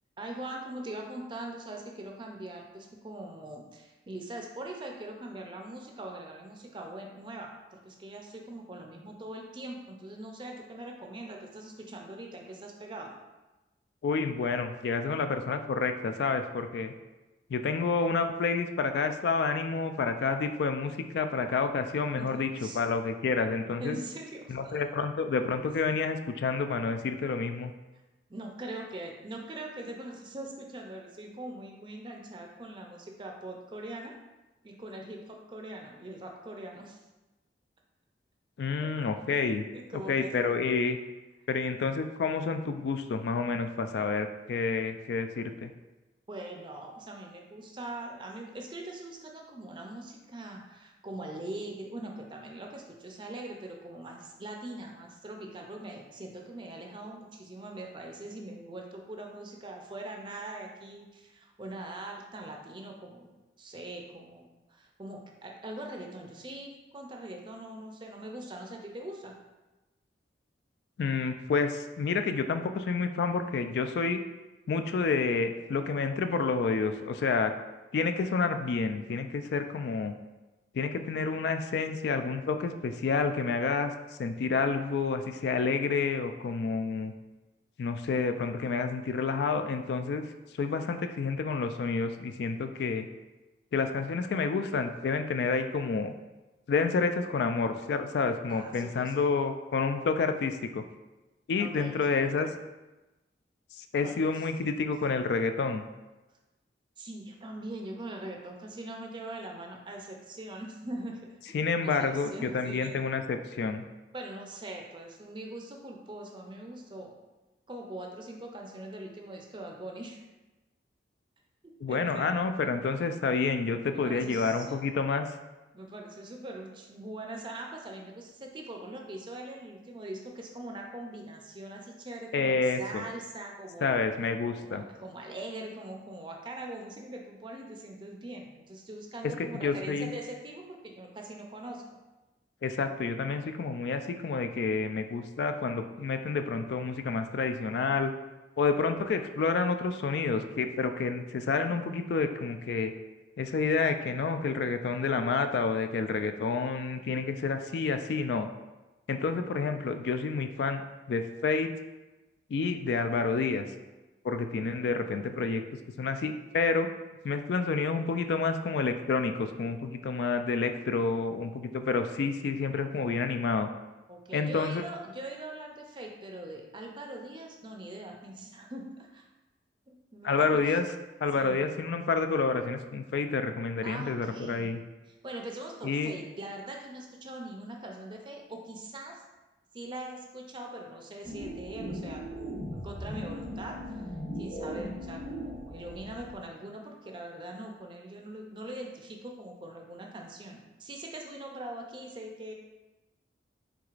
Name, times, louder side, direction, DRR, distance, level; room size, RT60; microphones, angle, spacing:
voice 1, 0.2-13.1 22.2-22.3 22.6-22.8 23.8-24.8 28.3-34.1 34.6-37.0 38.8-38.9 39.7-40.3 46.3-63.3 63.6-69.4 98.5-99.3 101.6-102.5 104.0-104.3 104.6-104.7 107.0-111.6 111.8-113.0 114.1-117.1 117.7-120.3 121.9-122.3 123.9-124.8 125.7-134.0 134.6-141.8 174.1-179.3 179.9-180.4 181.4-181.6 183.8-184.7 185.1-189.2 189.7-194.0 194.4-202.5, right 1 dB, 25° right, 1 dB, 0.4 m, -42 dB
voice 2, 14.0-16.9 17.5-24.0 24.5-27.7 38.6-39.7 39.9-41.0 41.5-45.7 71.0-74.2 74.7-77.5 77.9-80.1 80.7-83.9 84.2-87.1 87.8-90.2 90.5-93.1 93.7-96.1 96.7-100.8 101.5-102.5 103.8-105.8 111.5-113.8 121.8-125.3 132.3-133.0 133.8-134.8 139.4-140.1 142.6-148.1 148.6-152.9 153.4-158.5 159.1-160.8 161.1-161.7 162.5-163.7 164.2-165.6 166.0-166.9 167.2-173.7 174.3-174.8 180.2-180.9 181.2-184.8 185.8-186.2, left 4 dB, 70° left, 8 dB, 0.3 m, -29 dB
sound 1, 191.2-196.3, equal, 40° left, 1.2 m, -38 dB
4.6 x 3.8 x 2.4 m, 1.1 s
head